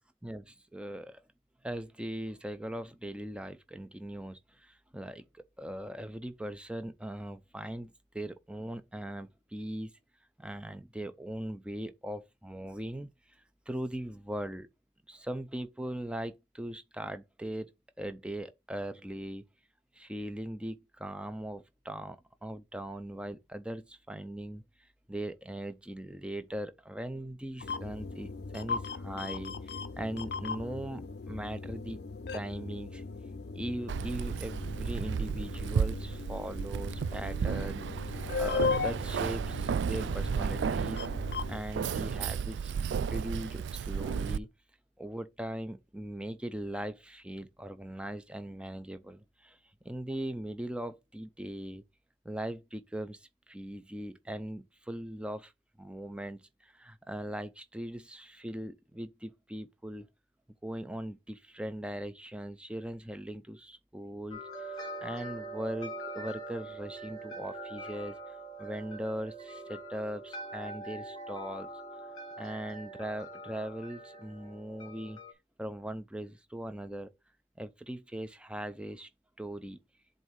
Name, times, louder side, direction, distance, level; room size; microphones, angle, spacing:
voice 1, 0.2-1.2 1.6-9.9 10.4-14.7 15.1-19.4 19.9-32.0 32.3-33.0 33.5-41.0 41.5-42.7 43.1-44.5 45.0-49.6 49.8-51.8 52.2-55.5 55.8-60.1 60.6-68.2 68.6-71.7 72.4-75.2 75.6-77.1 77.6-79.1 79.4-79.8, right 1 dB, 5° right, 0.5 m, -40 dB
sound 1, 27.6-41.6, left 4 dB, 60° left, 0.5 m, -38 dB
Keys jangling, 33.9-44.4, right 6 dB, 70° right, 0.3 m, -33 dB
sound 2, 64.3-75.3, right 1 dB, 20° left, 1.9 m, -43 dB
7.6 x 2.7 x 5.3 m
head